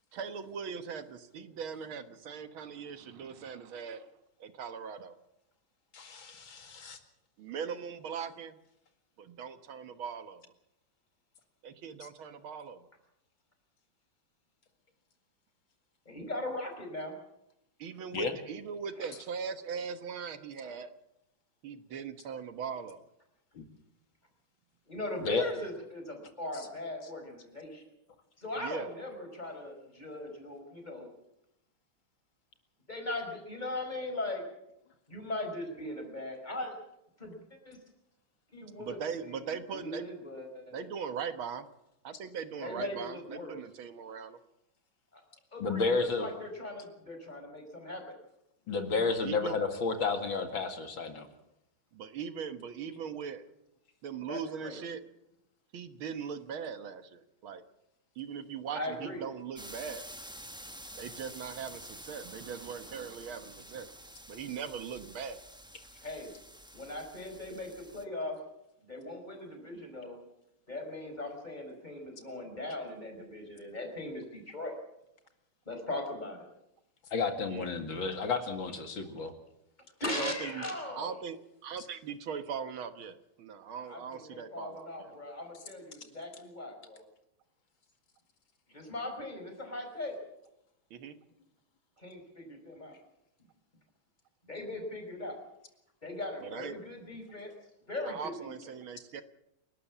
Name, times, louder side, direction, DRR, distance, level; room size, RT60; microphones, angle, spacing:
voice 1, 0.1-4.1 4.4-5.2 7.4-8.6 9.2-10.4 11.6-12.9 17.8-20.9 21.6-23.0 28.6-28.9 38.8-40.1 40.7-41.7 42.0-44.4 49.1-49.6 51.9-53.4 54.0-55.0 55.7-57.6 58.2-60.0 61.0-65.4 77.4-77.8 80.1-80.7 81.0-81.4 81.6-85.1 90.9-91.2 96.4-96.8 98.0-99.2, right 7 dB, 75° right, 10 dB, 2.1 m, -40 dB
voice 2, 5.9-7.0 18.1-18.3 23.5-23.6 25.2-25.4 45.6-46.3 48.7-51.3 77.1-79.3, left 4 dB, 65° left, 6 dB, 2.9 m, -31 dB
voice 3, 16.0-17.1 19.0-19.1 20.6-20.7 24.9-27.8 28.4-31.1 32.9-34.4 35.1-36.7 37.2-37.8 38.5-39.0 39.2-40.9 42.6-43.6 45.1-45.2 45.5-48.1 54.3-54.8 58.7-59.2 66.0-66.3 66.7-68.4 68.8-70.2 70.7-74.7 75.6-76.5 80.0-81.1 83.8-87.0 88.7-90.2 92.0-92.9 94.4-95.4 96.0-97.5 97.9-98.7, left 2 dB, 20° left, 4 dB, 5.2 m, -39 dB
sound 1, 59.6-68.0, equal, 5° right, 0.7 m, -49 dB
28.5 x 12.5 x 7.4 m, 0.85 s
omnidirectional pair, 2.3 m